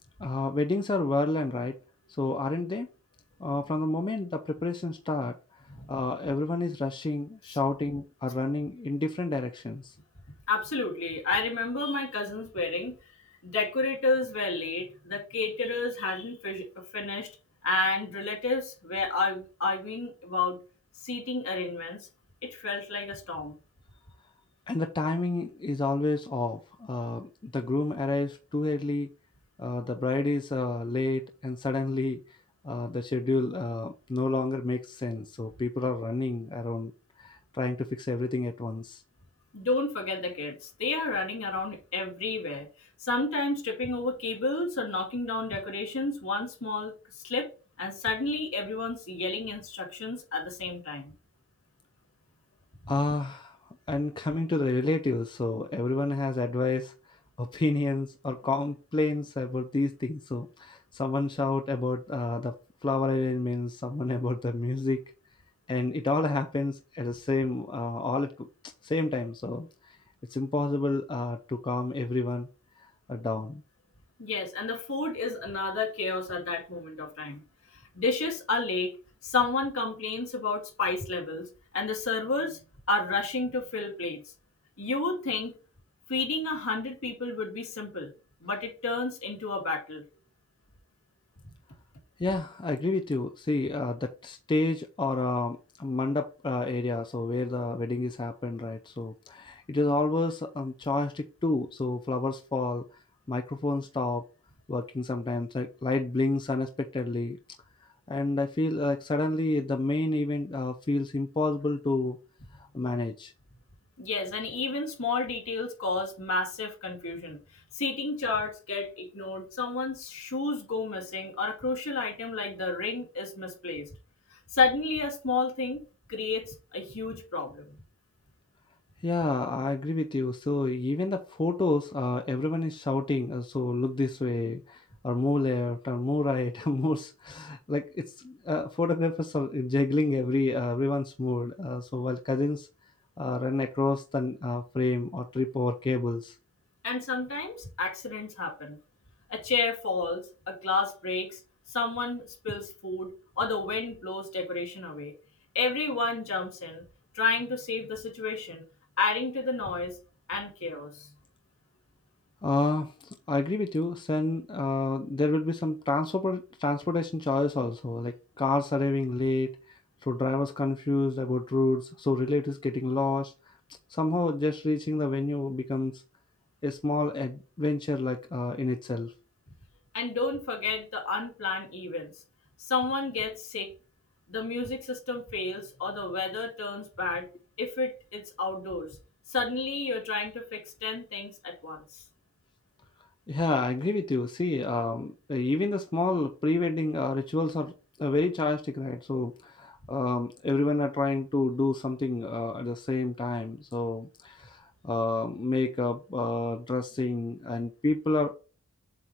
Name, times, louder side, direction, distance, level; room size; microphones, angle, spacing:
voice 1, 0.2-1.8 2.2-2.9 3.4-5.4 5.9-9.9 24.7-29.1 29.6-32.2 32.6-36.9 37.2-39.0 52.9-53.6 53.9-56.9 57.4-62.5 62.8-65.0 65.7-68.5 68.8-70.0 70.3-72.5 73.1-73.6 92.2-102.8 103.3-104.2 104.7-107.4 108.1-112.2 112.7-113.3 129.0-142.7 143.2-146.4 162.4-173.3 173.9-176.0 176.6-179.1 193.3-197.7 198.0-208.3, left 2 dB, 20° left, 0.4 m, -29 dB
voice 2, 10.5-12.9 13.4-17.3 17.6-20.6 21.0-22.1 22.4-23.5 39.5-42.7 43.0-47.5 47.8-51.1 74.2-77.4 77.7-78.9 79.2-81.5 81.7-82.6 82.9-84.2 84.8-85.5 86.1-88.1 88.4-90.0 114.0-123.9 124.3-125.8 126.1-127.8 146.8-148.8 149.3-151.4 151.7-155.1 155.5-156.8 157.1-158.6 159.0-160.0 160.3-161.1 179.9-182.1 182.6-183.7 184.3-187.3 187.6-188.9 189.3-192.0, left 3 dB, 70° left, 2.1 m, -31 dB
7.6 x 3.1 x 4.1 m
head